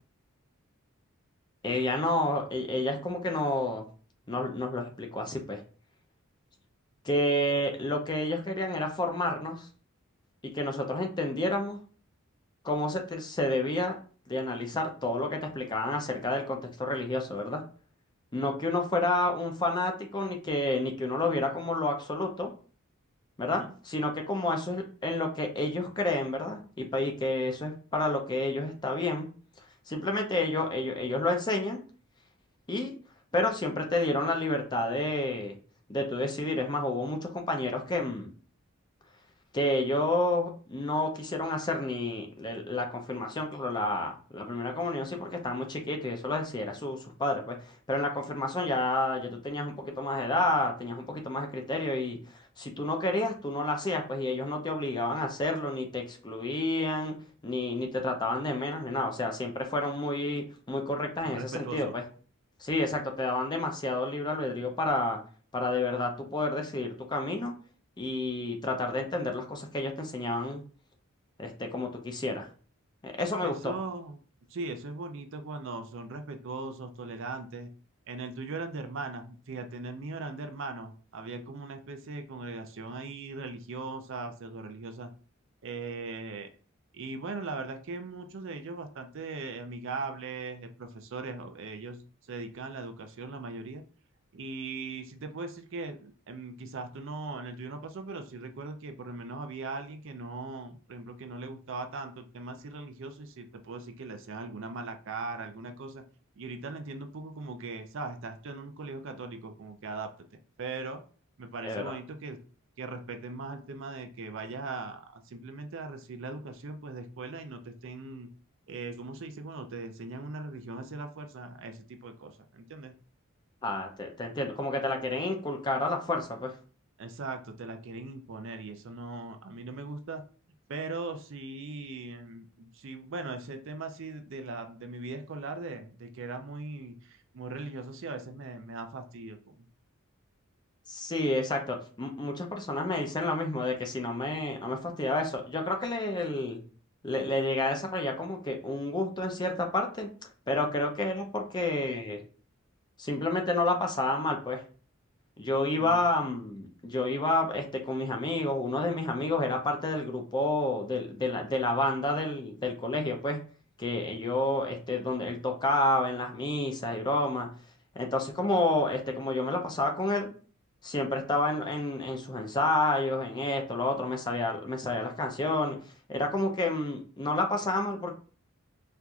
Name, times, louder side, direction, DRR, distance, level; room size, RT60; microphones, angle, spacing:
voice 1, 1.6-3.8 4.3-5.6 7.0-9.7 10.5-11.8 12.6-14.0 14.3-17.6 18.3-22.5 23.4-29.3 29.9-31.8 32.7-32.9 33.3-35.5 35.9-38.3 39.5-47.6 47.9-52.2 52.6-57.2 57.4-62.0 62.6-65.2 65.5-67.5 68.0-70.6 71.4-72.5 73.0-73.7 111.6-112.0 123.6-126.5 140.9-146.6 147.0-150.1 150.5-152.2 153.0-154.6 155.4-163.4 163.8-167.5 168.0-170.3 170.8-175.8 176.1-178.1, left 2 dB, 20° left, 4 dB, 0.5 m, -30 dB
voice 2, 61.2-61.9 73.4-74.2 74.5-77.7 78.1-85.1 85.6-86.5 86.9-92.0 92.3-93.8 94.3-106.0 106.4-110.1 110.6-111.0 111.4-112.4 112.8-118.3 118.7-122.9 127.0-130.2 130.7-139.7 155.8-156.0, right 3 dB, 60° right, 7 dB, 0.5 m, -39 dB
4.3 x 2.5 x 2.4 m, 0.39 s
head